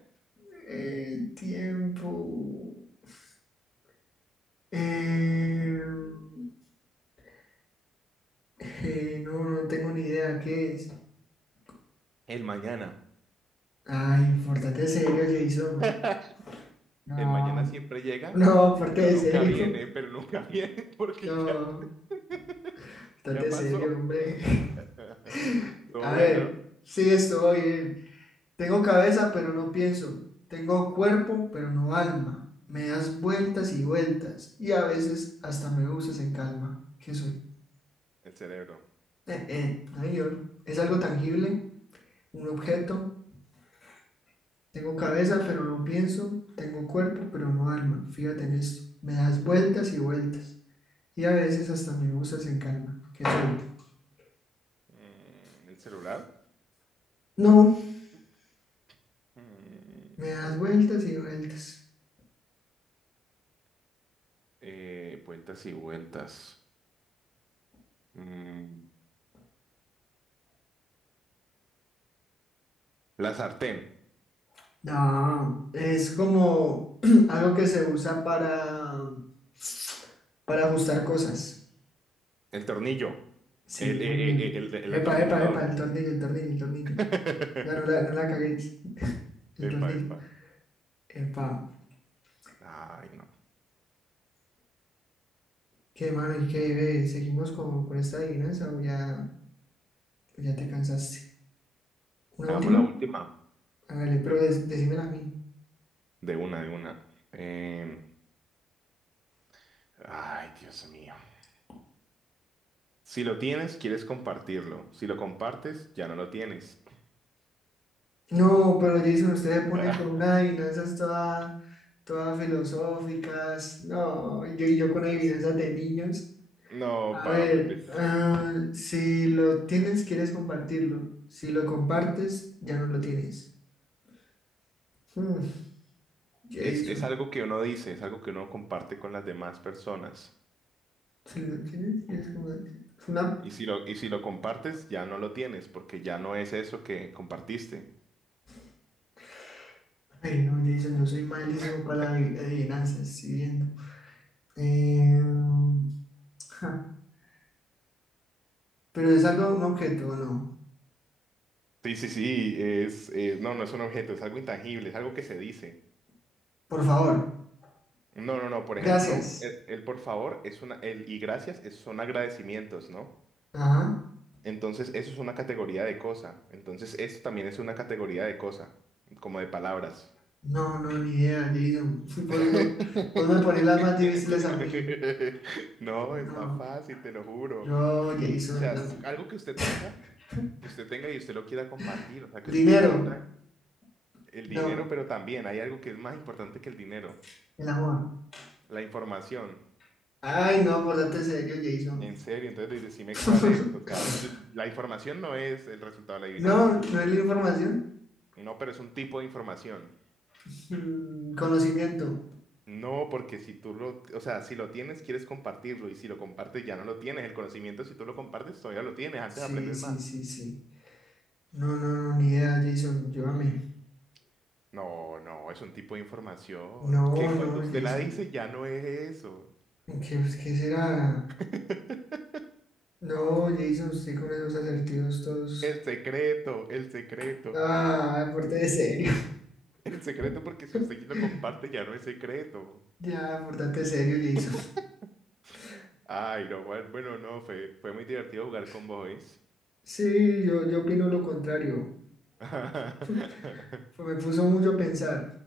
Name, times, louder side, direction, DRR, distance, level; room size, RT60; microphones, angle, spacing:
voice 1, 0.4-2.8 4.7-6.4 8.6-10.8 13.9-15.8 17.1-17.7 18.3-19.7 21.2-21.8 23.2-24.7 25.3-25.7 26.0-26.4 26.9-28.0 28.6-30.2 30.5-32.4 32.7-36.7 37.1-37.4 39.3-41.6 42.3-43.1 43.8-43.9 44.7-50.4 51.2-52.9 53.2-53.7 57.4-57.8 60.2-61.7 74.8-79.2 79.6-80.0 80.5-81.5 83.7-84.5 84.9-87.0 87.6-88.7 89.0-89.1 89.6-90.0 91.1-91.6 96.0-99.3 100.4-101.2 102.4-102.8 103.9-105.3 118.3-121.5 122.1-126.2 127.1-131.1 131.4-133.4 135.2-135.6 136.5-137.0 141.3-142.6 143.1-143.4 148.5-148.6 149.2-149.7 150.2-154.1 154.6-155.9 156.5-156.8 158.9-160.4 166.7-167.2 168.8-169.3 173.5-174.0 180.4-182.6 183.2-184.8 186.1-186.5 187.6-189.0 189.6-189.8 190.3-190.7 191.8-192.0 192.5-193.1 194.5-194.8 197.2-197.3 197.6-198.0 198.3-198.5 200.2-202.1 203.1-203.6 203.9-204.2 206.4-207.8 210.5-212.2 219.5-220.5 221.5-223.6 226.8-228.0 229.9-231.3 233.0-235.6 237.5-239.2 240.2-240.3 240.7-240.9 241.1-241.4 243.0-244.5 245.5-245.8 249.9-251.9 253.1-253.2 253.5-253.6 254.0-255.3, left 1 dB, 35° left, -1 dB, 2.8 m, -26 dB
voice 2, 12.3-12.9 15.8-16.3 17.2-18.4 19.0-20.7 21.0-21.6 22.1-22.7 23.3-23.9 25.0-25.3 25.9-26.5 38.4-38.8 45.0-45.2 54.9-56.2 59.4-60.2 64.6-66.5 68.1-68.9 73.2-73.9 82.5-83.2 83.8-85.6 87.0-87.7 89.6-90.2 92.6-93.2 102.5-103.3 104.2-104.4 106.2-106.9 107.3-108.0 109.5-109.7 110.0-111.4 113.1-117.0 119.7-120.0 125.1-125.2 126.7-127.6 136.6-140.3 143.4-147.9 151.6-152.1 161.8-165.7 168.1-173.1 174.4-178.7 179.2-180.1 182.3-182.7 182.9-183.2 183.8-184.1 184.5-187.7 188.6-189.9 190.6-193.2 194.3-197.1 198.7-199.6 202.0-206.6 208.4-209.9 212.7-220.0 224.7-227.5 227.7-229.5 231.4-232.4 235.6-237.6 239.8-242.8 244.3-244.6 245.4-249.4 252.4-253.8, right 4 dB, 45° right, 7 dB, 1.3 m, -35 dB
8.9 x 4.9 x 5.9 m, 0.64 s
cardioid pair, 90°, 0 cm